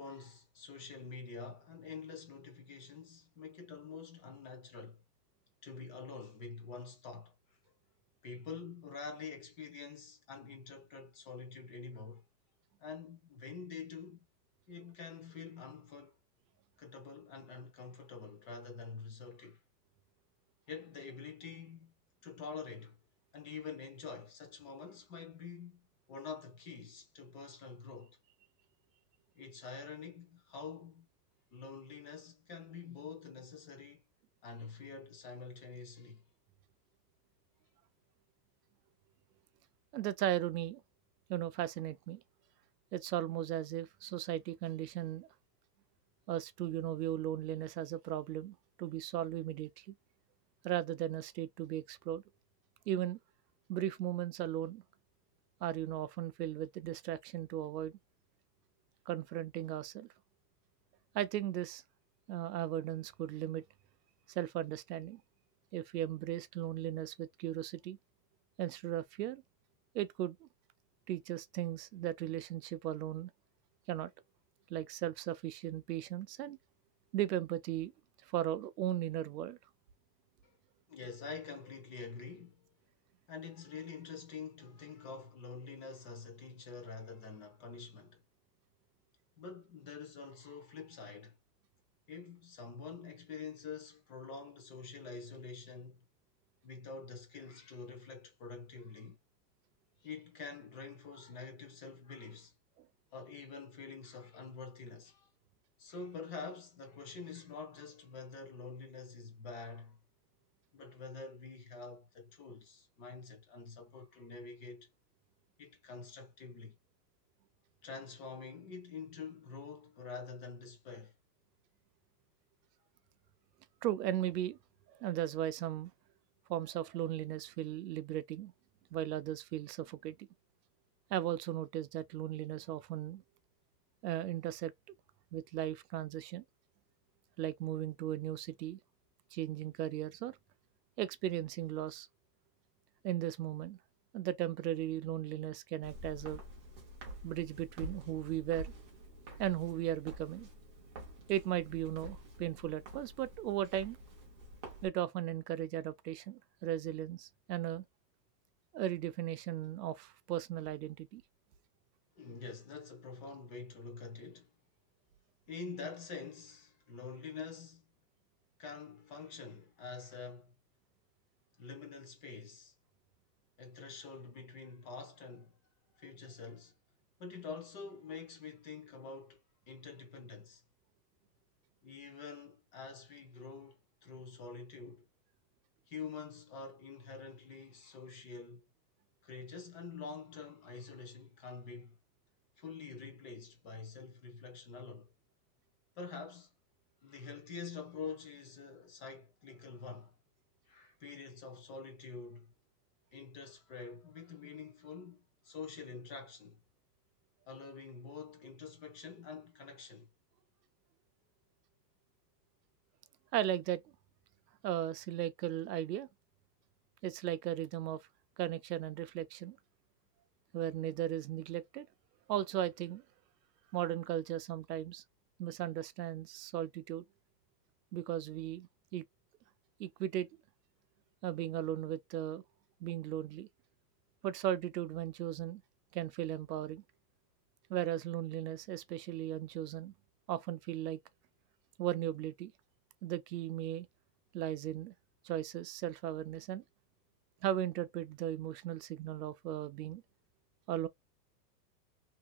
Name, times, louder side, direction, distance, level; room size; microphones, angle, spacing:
voice 1, 0.0-5.0 5.6-7.3 8.2-12.2 12.8-14.3 14.7-16.1 16.8-19.6 20.7-21.9 22.2-23.0 23.3-28.2 29.3-31.1 31.5-34.0 34.4-36.2 80.4-80.5 80.9-82.6 83.3-88.2 89.4-91.3 92.1-96.0 96.6-99.2 100.0-102.5 103.1-105.3 105.8-110.0 110.7-114.9 115.6-116.8 117.8-121.1 162.1-164.5 165.5-167.9 168.6-170.5 171.6-172.7 173.6-175.6 175.9-176.7 177.2-179.4 179.7-180.6 181.8-185.0 185.9-188.6 189.2-191.9 192.6-195.1 196.0-196.5 197.0-200.1 200.7-202.5 203.1-206.6 207.5-210.1, left 5 dB, 25° left, 0.8 m, -47 dB
voice 2, 39.9-40.8 41.3-42.2 42.9-45.3 46.3-49.9 50.6-52.2 52.9-53.2 53.7-54.8 55.6-57.9 59.1-60.1 61.1-61.8 62.3-63.6 64.3-65.2 65.7-68.0 68.6-69.4 69.9-70.5 71.1-73.3 73.9-74.1 74.7-76.6 77.1-77.9 78.3-79.6 123.8-124.6 124.9-125.9 126.5-128.5 128.9-130.2 131.1-133.2 134.0-134.7 135.3-136.4 137.4-138.8 139.3-140.4 141.0-142.1 143.0-143.8 144.1-146.4 147.2-148.7 149.4-150.5 151.3-154.0 154.8-157.8 158.7-161.2 213.3-213.8 214.6-216.1 217.0-218.0 218.4-219.6 220.5-221.9 222.3-223.0 223.7-225.0 225.4-227.0 227.9-229.0 229.8-230.4 231.2-232.4 232.8-233.5 234.2-235.6 235.9-236.8 237.7-239.9 240.3-241.0 241.8-242.5 243.0-243.9 244.3-244.9 245.2-246.6 247.4-250.0 250.7-250.9, right 12 dB, 75° right, 0.6 m, -36 dB
Walk footsteps, 145.8-154.9, right 1 dB, 20° right, 0.4 m, -48 dB
2.8 x 2.8 x 2.3 m
supercardioid pair, 165°, 50 cm